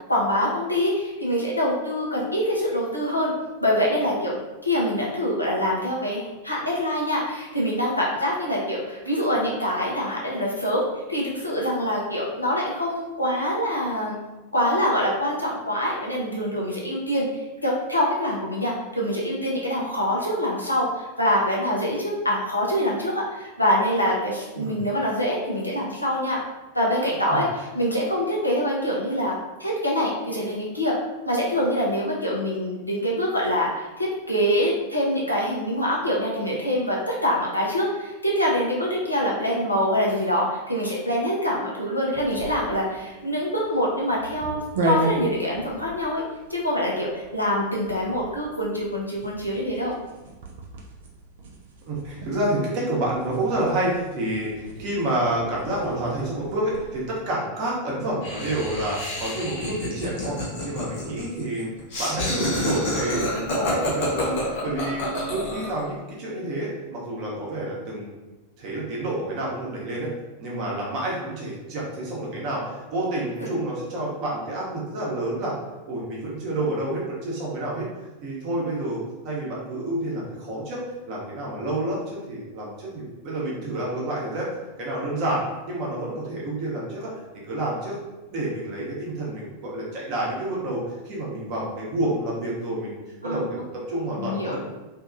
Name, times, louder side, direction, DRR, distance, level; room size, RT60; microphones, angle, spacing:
voice 1, 0.0-3.3 3.6-4.4 4.6-10.8 11.1-14.2 14.5-17.3 17.6-26.4 26.7-29.3 29.6-30.9 31.2-46.2 46.5-50.0 73.4-73.5 93.2-93.4 94.2-94.6, equal, 85° left, -4 dB, 0.6 m, -25 dB
sound 1, 42.1-57.1, right 2 dB, 60° right, 0.4 m, -35 dB
voice 2, 51.9-61.7 62.0-68.1 68.6-70.1 70.4-75.6 75.9-77.9 78.2-84.5 84.8-87.9 88.3-94.6, right 1 dB, 40° right, -4 dB, 0.9 m, -29 dB
Laughter, 58.2-65.8, left 1 dB, 55° left, 0.8 m, -29 dB
2.7 x 2.3 x 2.5 m, 1.1 s
figure-of-eight pair, 90°, 0 cm